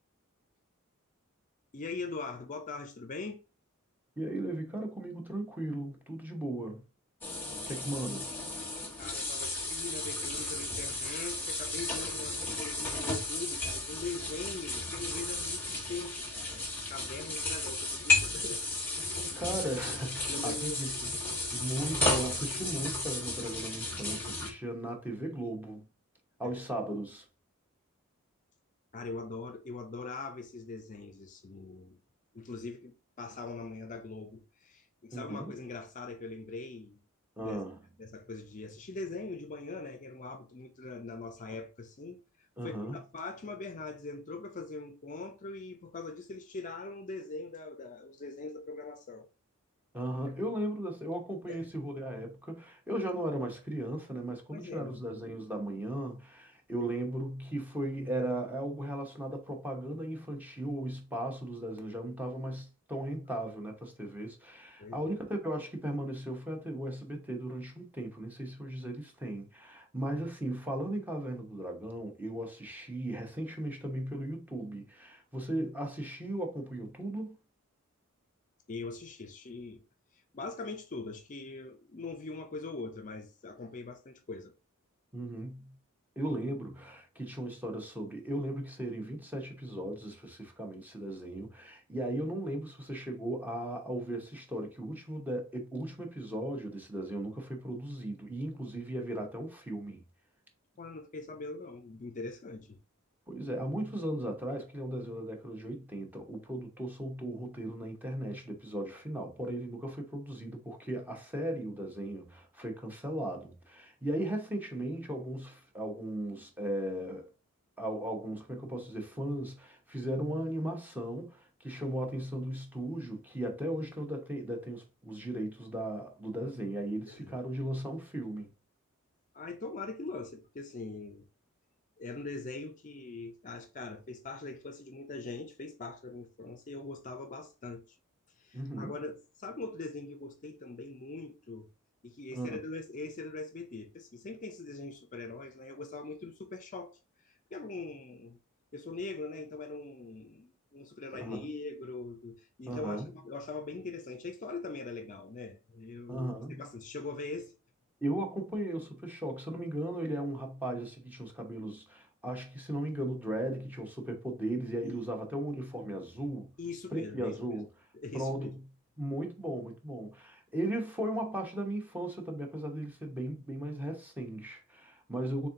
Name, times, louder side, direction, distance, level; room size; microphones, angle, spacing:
voice 1, 1.7-3.4 9.0-16.6 16.9-18.6 20.3-21.0 26.4-26.6 28.9-32.0 32.3-37.0 37.4-37.6 38.0-49.3 51.5-51.7 54.5-55.4 64.8-65.1 78.7-79.8 80.3-84.5 100.8-102.8 127.1-127.4 129.3-131.2 132.0-137.8 138.4-141.7 142.0-147.0 147.2-148.4 148.7-156.3 156.6-157.5 164.8-165.1 166.6-167.6 167.9-168.5, left 3 dB, 35° left, 0.5 m, -42 dB
voice 2, 4.2-6.8 7.7-8.3 19.0-21.1 21.5-25.8 26.4-27.2 35.1-35.5 37.4-37.7 42.6-43.0 49.9-77.3 85.1-85.7 86.2-100.0 103.3-117.3 117.8-128.5 138.5-138.9 142.3-142.6 151.1-151.5 152.7-153.1 156.1-156.6 158.0-166.5 166.9-167.6 168.1-168.5 169.0-175.5, right 1 dB, 10° right, 0.8 m, -37 dB
sound 1, 7.2-24.5, left 2 dB, 10° left, 1.2 m, -34 dB
4.1 x 3.5 x 2.5 m
head